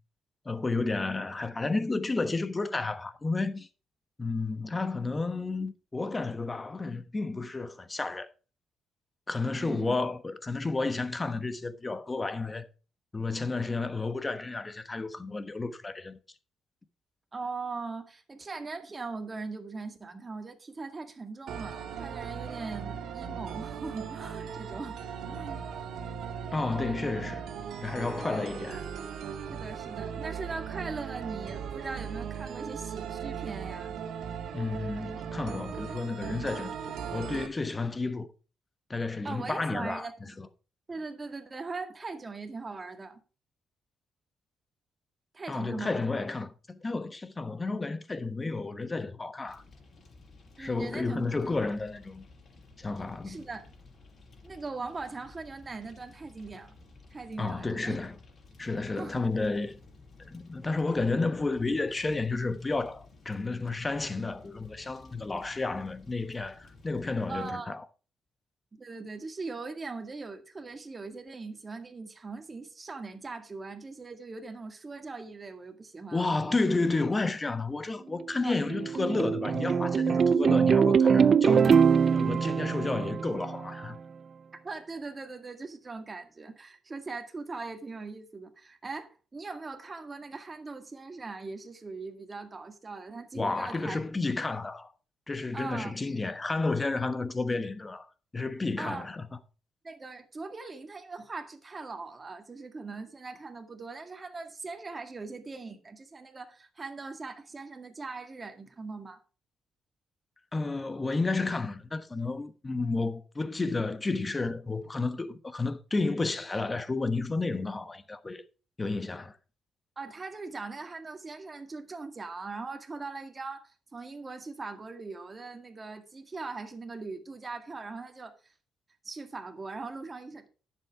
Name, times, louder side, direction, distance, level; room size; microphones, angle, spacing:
voice 1, 0.4-3.7 4.2-8.3 9.3-12.7 13.1-16.2 26.5-27.5 27.8-28.8 34.5-36.8 37.1-38.3 38.9-40.1 40.4-40.5 45.5-49.6 50.6-52.2 52.8-53.4 57.4-58.1 58.6-59.8 60.2-67.8 76.1-81.8 82.1-84.0 93.3-94.9 95.3-98.1 98.3-99.3 110.5-118.4 118.8-119.4, left 3 dB, 25° left, 1.2 m, -31 dB
voice 2, 9.5-10.0 17.3-25.0 25.3-25.6 28.3-28.6 29.5-34.0 39.2-40.3 40.9-43.2 45.3-46.0 50.6-51.3 51.7-51.8 53.2-53.7 54.4-56.7 57.1-58.0 59.0-59.2 67.3-67.8 68.8-76.4 78.4-78.6 84.6-94.0 94.3-94.4 95.5-95.9 98.8-99.1 99.8-109.2 120.0-128.4 129.0-130.5, right 3 dB, 30° right, 1.9 m, -40 dB
sound 1, 21.5-37.5, right 7 dB, 80° right, 1.6 m, -38 dB
Fire, 49.5-67.5, left 3 dB, 45° left, 5.2 m, -54 dB
sound 2, 78.2-83.8, right 6 dB, 45° right, 0.5 m, -23 dB
10.5 x 7.6 x 4.7 m
cardioid pair, 100°, 0 cm